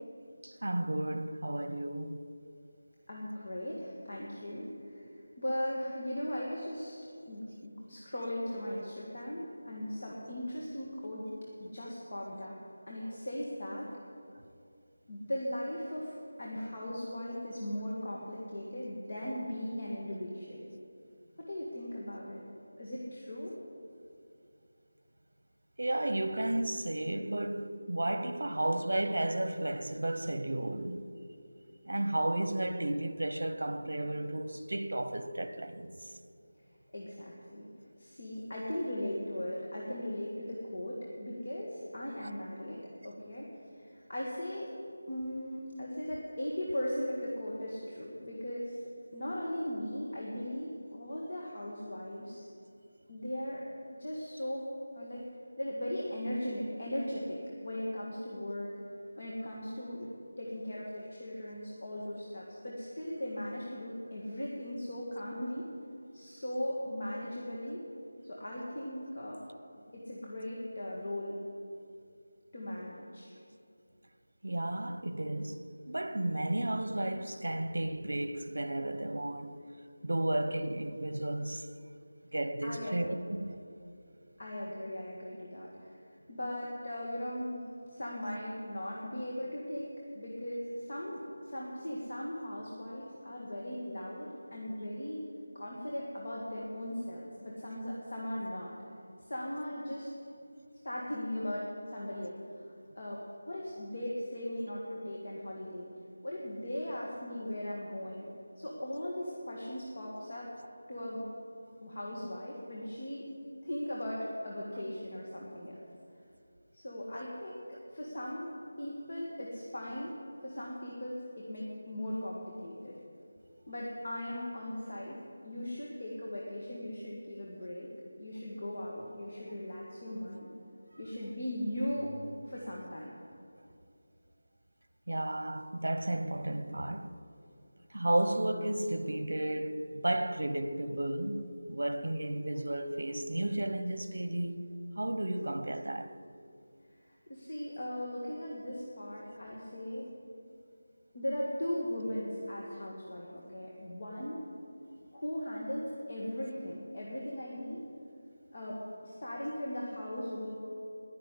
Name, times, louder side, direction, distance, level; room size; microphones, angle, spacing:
voice 1, 0.4-2.3 25.8-31.2 31.8-35.9 42.2-42.3 55.1-55.3 74.4-79.6 80.0-81.7 82.3-83.6 100.6-100.7 130.3-130.4 135.1-137.1 137.9-146.1 154.9-155.0, right 1 dB, 70° right, 1.0 m, -33 dB
voice 2, 3.1-5.1 5.4-7.0 7.3-11.3 11.6-12.5 12.9-13.9 15.1-16.1 16.4-20.7 21.4-22.4 22.8-23.5 36.9-37.7 38.0-43.5 43.7-44.7 45.1-48.8 49.1-52.5 53.1-53.6 54.0-54.7 55.0-55.3 55.6-58.7 59.2-60.1 60.4-65.7 66.1-67.8 68.2-69.4 69.9-71.4 72.5-73.3 82.6-83.0 84.4-85.9 86.3-95.2 95.5-98.7 99.3-100.1 100.8-101.6 101.9-102.3 103.0-105.9 106.2-108.3 108.6-110.5 110.9-111.3 111.8-113.3 113.6-115.8 116.7-120.2 120.4-122.9 123.7-127.9 128.2-130.5 131.0-133.1 147.1-150.1 151.1-154.4 155.1-157.8 158.5-160.5, left 1 dB, 40° left, 2.0 m, -38 dB
20.0 x 6.6 x 9.9 m
figure-of-eight pair, 180°, 0 cm